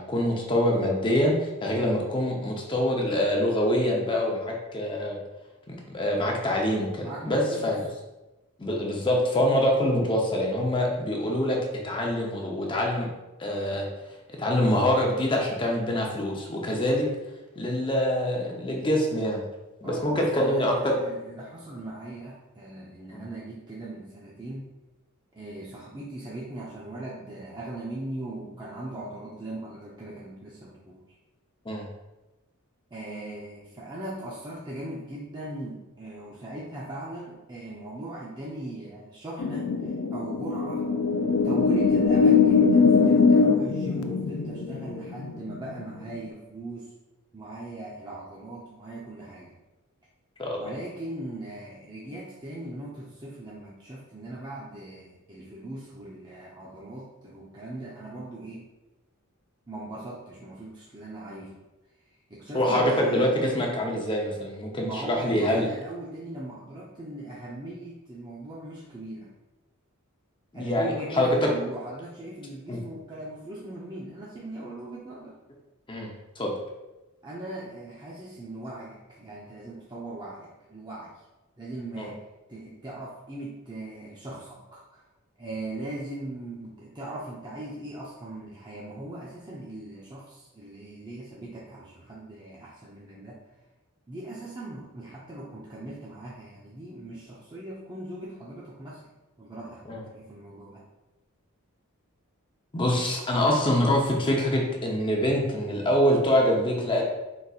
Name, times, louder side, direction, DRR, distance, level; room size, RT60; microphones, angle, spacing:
voice 1, 0.0-5.2 5.7-7.9 8.6-11.6 11.8-13.1 13.4-13.9 14.4-17.0 17.6-19.4 19.8-20.9 23.1-23.2 31.7-31.8 50.4-50.5 62.5-65.7 70.5-71.4 72.7-72.8 75.9-76.1 76.4-76.5 82.0-82.1 99.9-100.0 102.7-107.0, left 1 dB, 20° left, -1 dB, 0.7 m, -25 dB
voice 2, 7.0-7.7 19.8-24.7 25.3-31.0 32.9-40.8 41.4-46.9 47.3-49.5 50.6-58.6 59.7-61.6 62.3-63.4 64.8-69.3 70.5-75.3 77.2-81.1 81.6-82.2 82.5-85.0 85.4-93.4 94.1-99.1 99.4-100.8, right 1 dB, 20° right, -6 dB, 0.6 m, -39 dB
sound 1, 39.4-46.3, left 5 dB, 65° left, 0.4 m, -22 dB
4.9 x 4.1 x 2.4 m, 1.1 s
head